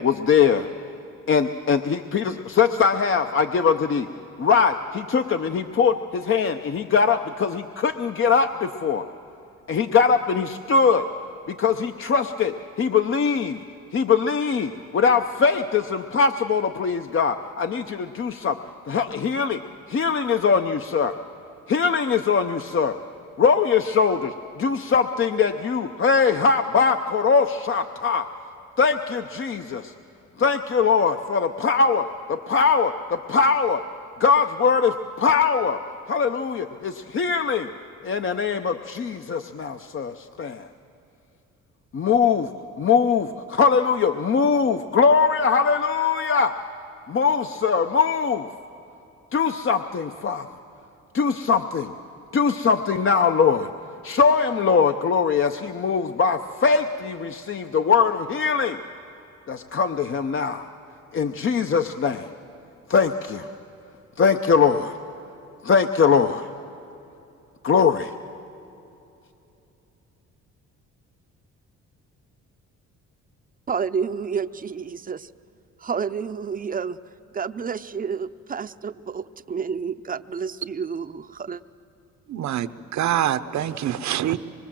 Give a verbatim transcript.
was there. And, and he, Peter, such I have, I give unto thee. Right, he took him and he put his hand and he got up because he couldn't get up before. And he got up and he stood because he trusted, he believed, he believed. Without faith, it's impossible to please God. I need you to do something. Healing, healing is on you, sir. Healing is on you, sir. Roll your shoulders. Do something that you, hey, ha, ba, koroshata. Thank you, Jesus. Thank you, Lord, for the power, the power, the power. God's word is power. Hallelujah. It's healing. In the name of Jesus now, sir, stand. Move, move. Hallelujah. Move. Glory. Hallelujah. Move, sir. Move. Do something, Father. Do something. Do something now, Lord. Show him, Lord, glory, as he moves by faith, he received the word of healing that's come to him now. In Jesus' name, thank you. Thank you, Lord. Thank you, Lord. Glory. Hallelujah, Jesus. Hallelujah. God bless you, Pastor Boatman. God bless you. Hallelujah. My God, thank you, Jesus.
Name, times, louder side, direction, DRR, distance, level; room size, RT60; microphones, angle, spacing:
voice 1, 0.0-0.7 1.3-4.1 4.4-9.1 9.7-11.0 11.5-13.6 13.9-18.6 18.9-19.6 19.9-21.2 21.7-23.0 23.4-28.3 28.8-29.9 30.4-33.8 34.2-35.8 36.1-37.7 38.0-40.7 41.9-42.5 42.8-46.6 47.1-48.5 49.3-50.5 51.1-51.9 52.3-53.7 54.0-58.8 59.5-60.7 61.1-62.3 62.9-63.5 64.2-64.9 65.6-66.5 67.6-68.1, left 5 dB, 45° left, 7 dB, 0.8 m, -21 dB
voice 2, 73.7-75.3 75.8-77.0 77.3-81.6, right 6 dB, 30° right, 11 dB, 0.6 m, -30 dB
voice 3, 82.3-84.4, right 11 dB, 65° right, 12 dB, 0.9 m, -25 dB
25.0 x 22.5 x 7.6 m, 2.9 s
cardioid pair, 90°, 30 cm